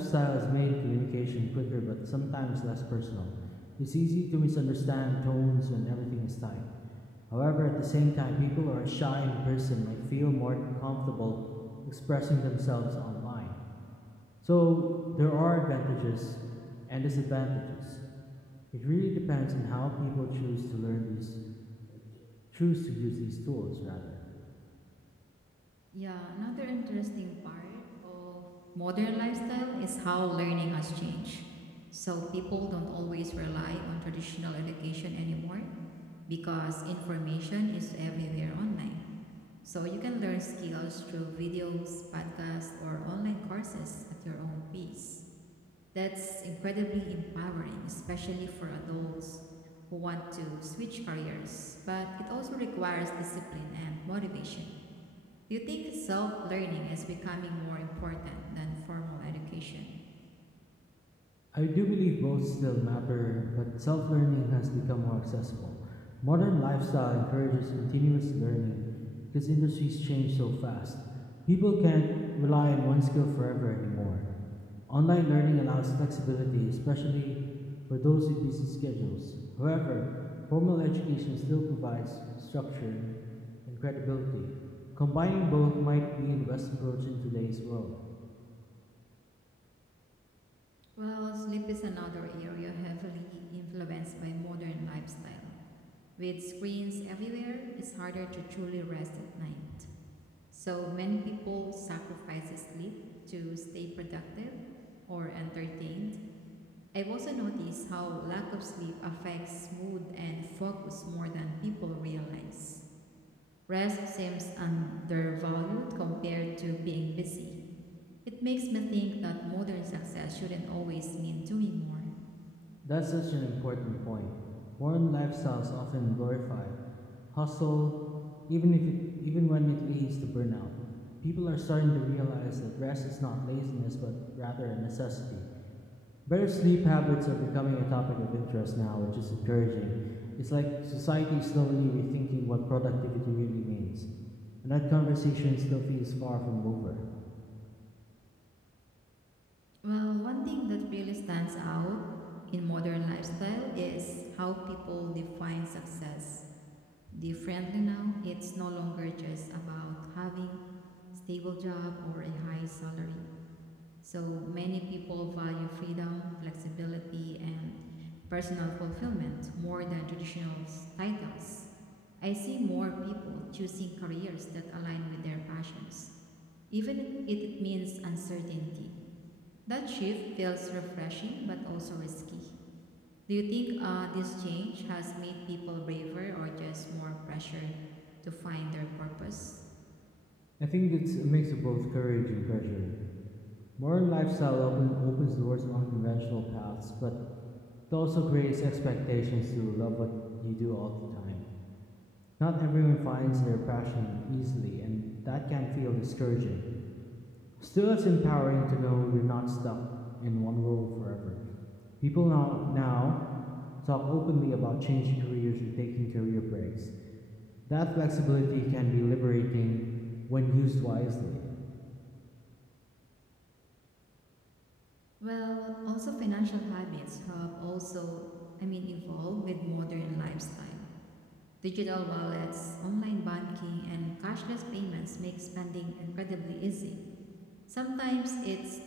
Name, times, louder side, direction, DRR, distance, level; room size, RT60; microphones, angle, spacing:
voice 1, 0.0-3.3 3.8-6.6 7.3-11.4 11.9-13.5 14.4-16.3 16.9-17.8 18.7-21.3 22.5-24.1 61.5-66.0 66.2-68.8 69.3-70.9 71.5-72.1 72.3-74.2 74.9-77.4 77.9-80.0 80.5-83.1 83.7-84.5 85.0-87.9 122.8-124.3 124.8-126.7 127.3-127.9 128.5-130.7 131.2-135.4 136.3-139.9 140.4-143.9 144.6-147.0 190.6-192.9 193.8-197.1 197.9-200.1 200.4-201.4 202.4-206.6 207.6-209.8 210.2-211.4 212.0-213.2 213.9-216.9 217.7-219.8 220.3-221.4, equal, 15° left, 3 dB, 0.6 m, -30 dB
voice 2, 25.9-28.5 28.7-31.4 31.9-35.7 36.3-39.0 39.6-43.9 44.2-45.1 45.9-49.4 49.9-54.7 55.5-60.0 91.0-95.6 96.2-97.6 97.9-99.6 100.6-102.9 103.3-104.5 105.1-106.1 106.9-112.7 113.7-117.5 118.4-122.2 149.8-152.0 152.5-156.2 157.1-160.6 161.3-163.3 164.1-167.7 168.3-171.6 172.2-176.1 176.7-179.0 179.7-182.5 183.3-187.8 188.2-189.5 225.2-228.2 228.6-230.9 231.6-237.0 237.7-238.6, right 1 dB, 55° right, 5 dB, 0.8 m, -36 dB
9.0 x 7.3 x 7.5 m, 2.7 s
head